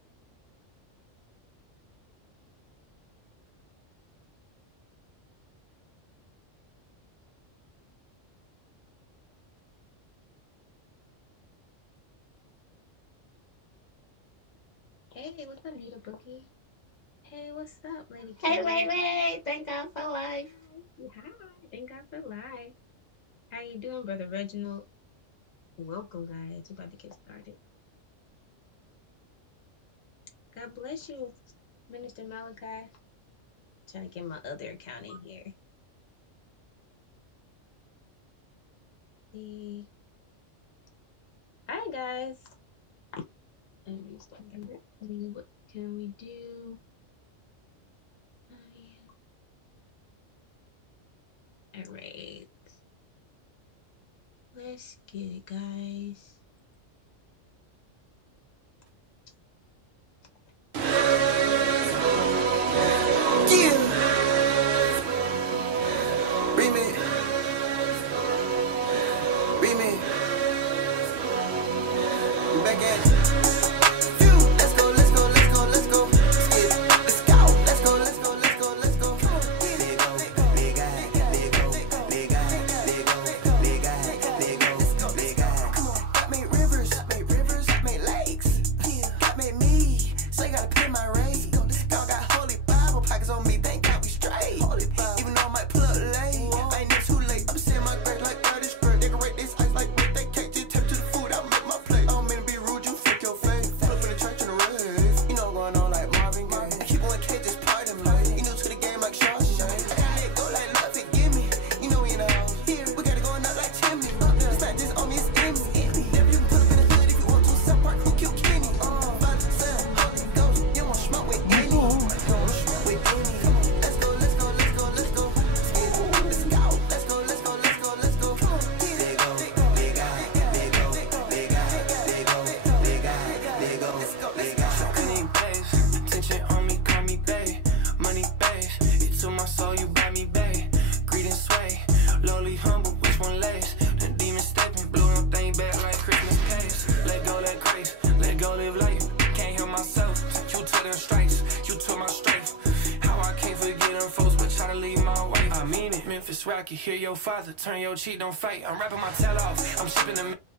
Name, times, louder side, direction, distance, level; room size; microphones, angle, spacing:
voice 1, 15.1-16.4 17.3-18.9 20.7-22.7 23.5-24.8 25.8-27.5 30.6-31.3 31.9-32.9 33.9-35.4 39.3-39.9 41.7-42.4 43.9-45.4 45.7-46.8 48.5-49.1 51.7-52.4 54.5-56.2, left 7 dB, 90° left, 1.2 m, -40 dB
voice 2, 18.4-20.5, left 2 dB, 40° left, 0.8 m, -29 dB
voice 3, 60.7-160.3, right 3 dB, 65° right, 0.8 m, -23 dB
sound 1, 114.0-126.5, left 1 dB, 65° left, 0.5 m, -28 dB
2.6 x 2.1 x 2.2 m
omnidirectional pair, 1.3 m